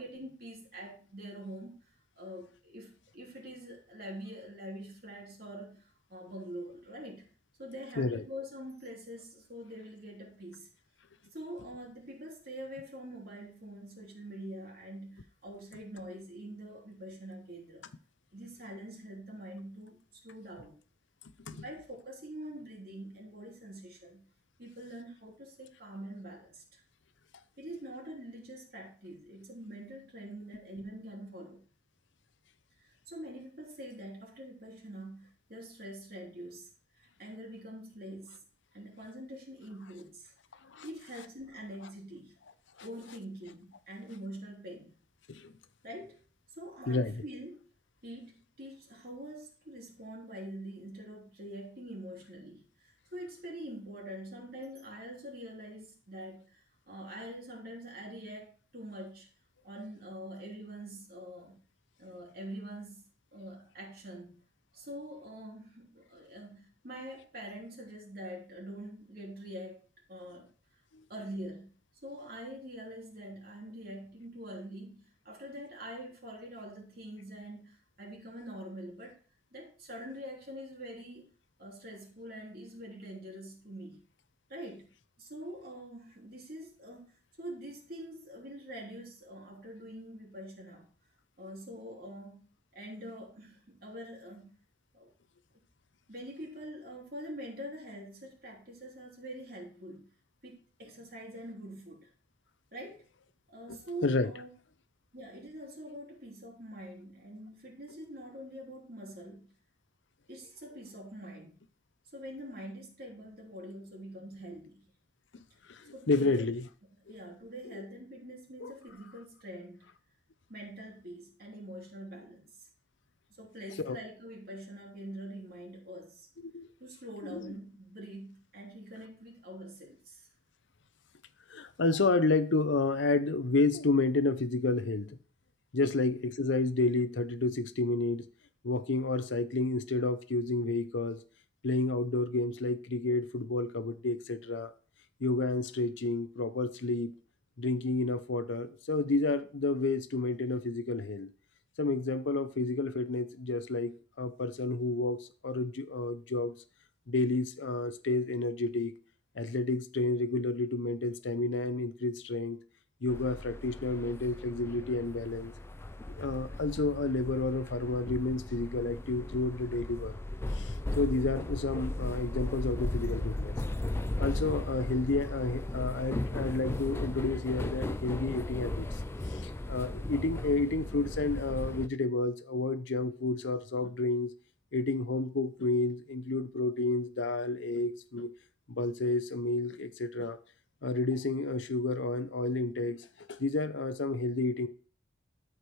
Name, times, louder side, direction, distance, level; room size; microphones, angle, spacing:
voice 1, 0.0-1.7 2.2-7.2 7.6-10.7 11.3-17.9 18.3-20.8 21.5-24.3 24.6-26.8 27.6-31.6 32.8-36.7 37.0-38.3 38.7-40.3 40.8-42.3 42.8-44.9 45.8-46.2 46.6-47.6 48.0-56.6 56.9-59.3 59.6-61.6 62.0-64.4 64.7-69.8 70.1-70.5 71.1-71.7 72.0-79.1 79.5-81.3 81.6-84.0 84.5-84.9 85.2-87.1 87.4-90.9 91.4-94.6 94.9-95.1 96.1-100.1 100.4-102.1 102.7-103.0 103.5-104.5 105.1-109.5 110.3-111.6 112.1-114.9 115.9-116.4 117.1-119.9 120.5-122.6 123.4-126.3 126.8-130.3 135.8-135.9, equal, 55° right, 3.4 m, -45 dB
voice 2, 103.7-104.3 115.7-116.6 117.7-117.8 118.6-118.7 123.8-124.0 126.4-126.7 127.2-127.5 131.5-135.2 135.7-138.2 138.6-141.2 141.6-144.7 145.2-147.1 147.6-151.3 151.8-156.5 157.1-158.9 159.4-162.6 163.0-165.5 166.2-170.1 170.5-173.5 174.2-179.0 179.3-184.3 184.7-188.3 188.7-190.4 190.8-194.7, left 3 dB, 85° left, 0.7 m, -30 dB
sound 1, 163.1-181.9, left 1 dB, 15° left, 0.3 m, -36 dB
13.0 x 5.1 x 4.7 m
head